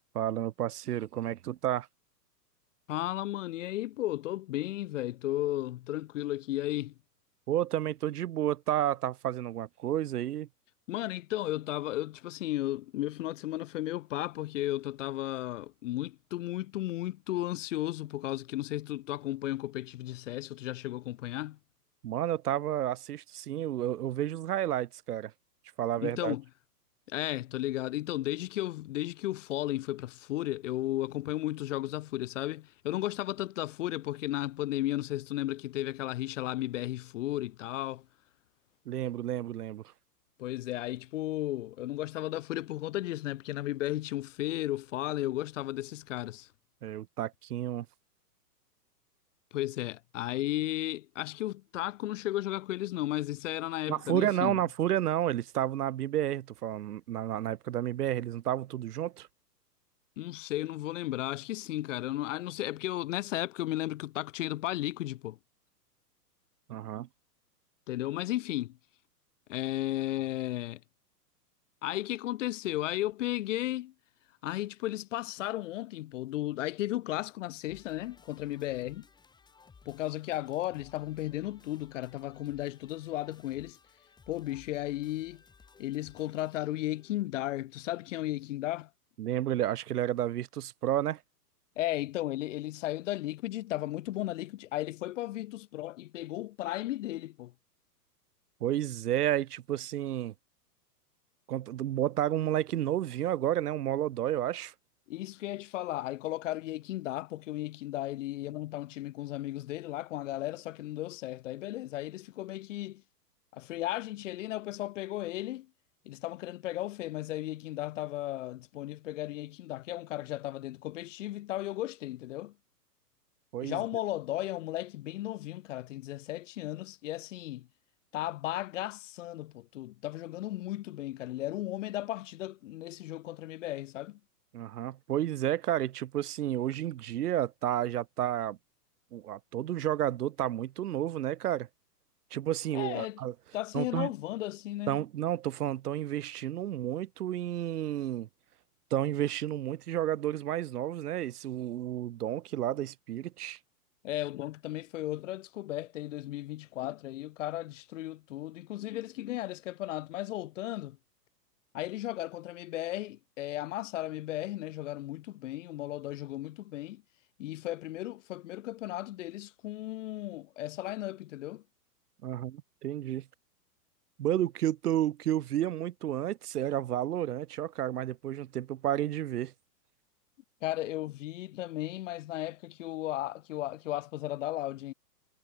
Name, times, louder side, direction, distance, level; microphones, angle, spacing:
voice 1, 0.1-1.9 7.5-10.5 22.0-25.3 25.8-26.3 38.9-39.8 46.8-47.9 53.9-59.3 66.7-67.1 89.2-91.2 98.6-100.3 101.5-104.7 123.5-123.8 134.5-138.6 139.1-141.7 142.3-143.3 143.7-144.1 144.9-148.3 148.9-153.6 172.2-173.3 174.2-179.5, right 12 dB, 70° right, 1.2 m, -31 dB
voice 2, 2.9-6.9 10.9-21.6 26.0-26.4 27.1-38.1 40.4-46.5 49.5-54.6 60.2-65.4 67.9-68.8 69.5-70.8 71.8-73.9 74.4-79.1 79.8-83.8 84.3-85.4 85.8-88.9 91.8-97.5 105.1-113.0 113.5-115.7 116.0-122.5 123.6-127.7 128.1-134.2 142.7-143.2 143.5-145.0 154.0-161.0 161.7-167.0 167.4-171.6 180.6-184.9, left 15 dB, 50° left, 1.1 m, -35 dB
sound 1, 77.7-87.2, left 5 dB, 10° left, 2.6 m, -60 dB
hypercardioid pair, 145°, 48 cm